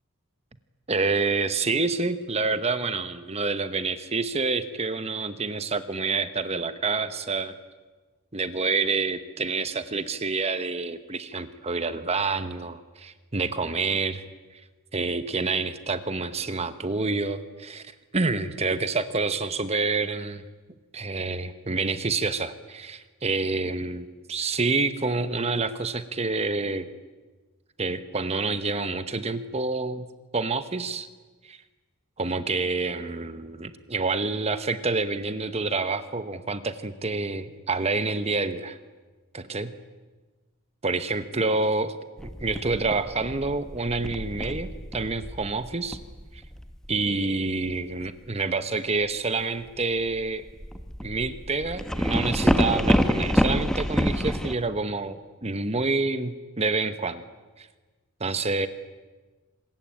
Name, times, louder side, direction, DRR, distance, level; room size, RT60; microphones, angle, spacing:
voice 1, 0.9-7.5 8.3-14.2 14.9-17.8 18.1-20.4 20.9-26.9 27.8-30.1 30.3-31.1 31.5-31.6 32.2-38.8 39.3-39.7 40.8-42.0 42.2-46.0 46.3-46.4 46.9-50.4 51.0-57.2 57.6-57.7 58.2-58.7, right 3 dB, 30° right, 11 dB, 1.0 m, -28 dB
sound 1, 42.2-47.1 47.7-47.8 50.1-54.6, equal, 5° left, 1.2 m, -27 dB
26.0 x 21.0 x 8.8 m, 1.3 s
head